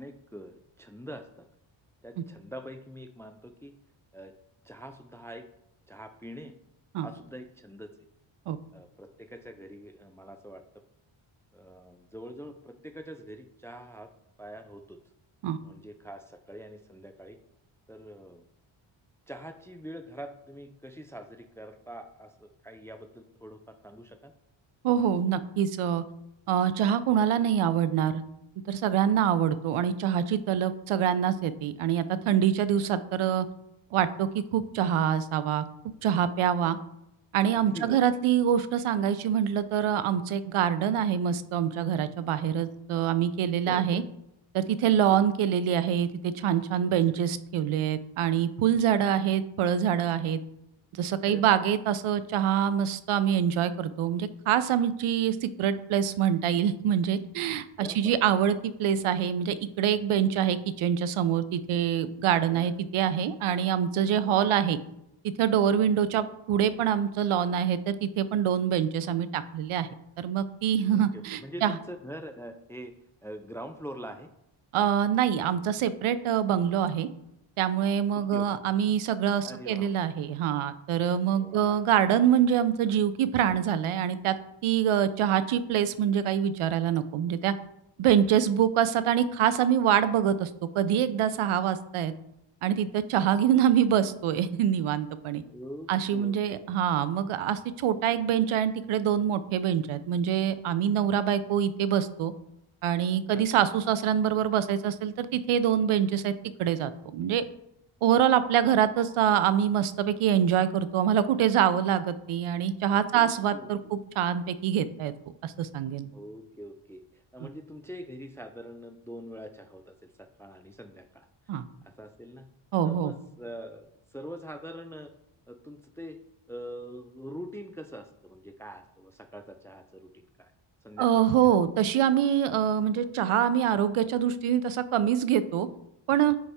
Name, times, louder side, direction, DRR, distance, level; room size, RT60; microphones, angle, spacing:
voice 1, 0.0-1.5 2.0-3.7 4.1-4.3 4.6-5.4 5.9-6.5 7.0-7.9 8.7-10.6 11.5-14.1 14.4-15.0 15.6-17.4 17.9-18.4 19.3-24.3 32.7-32.9 36.6-36.8 37.5-38.0 43.7-44.1 45.1-45.2 46.8-47.2 51.2-51.5 57.8-58.2 62.5-62.7 64.2-64.5 70.8-72.9 73.2-74.3 78.1-78.5 79.4-79.9 81.0-82.1 95.5-96.6 103.3-103.7 113.1-113.9 116.1-117.0 117.3-121.3 121.8-122.5 122.8-125.1 125.5-126.2 126.5-130.5 130.8-131.6 132.2-132.3, equal, 5° left, 8 dB, 0.3 m, -44 dB
voice 2, 24.8-26.0 26.5-28.2 28.7-33.5 33.9-35.6 36.0-36.8 37.3-44.0 44.5-50.4 51.0-64.8 65.4-69.9 70.2-71.8 74.7-77.1 77.6-84.4 84.6-87.5 88.0-90.5 90.7-92.1 92.6-95.4 95.9-102.3 102.8-106.3 106.6-107.4 108.0-115.1 115.4-116.1 117.4-117.5 121.5-121.6 122.7-123.1 131.0-135.7 136.1-136.4, right 9 dB, 80° right, 13 dB, 0.6 m, -25 dB
9.4 x 3.4 x 4.2 m, 0.82 s
cardioid pair, 120°, 50 cm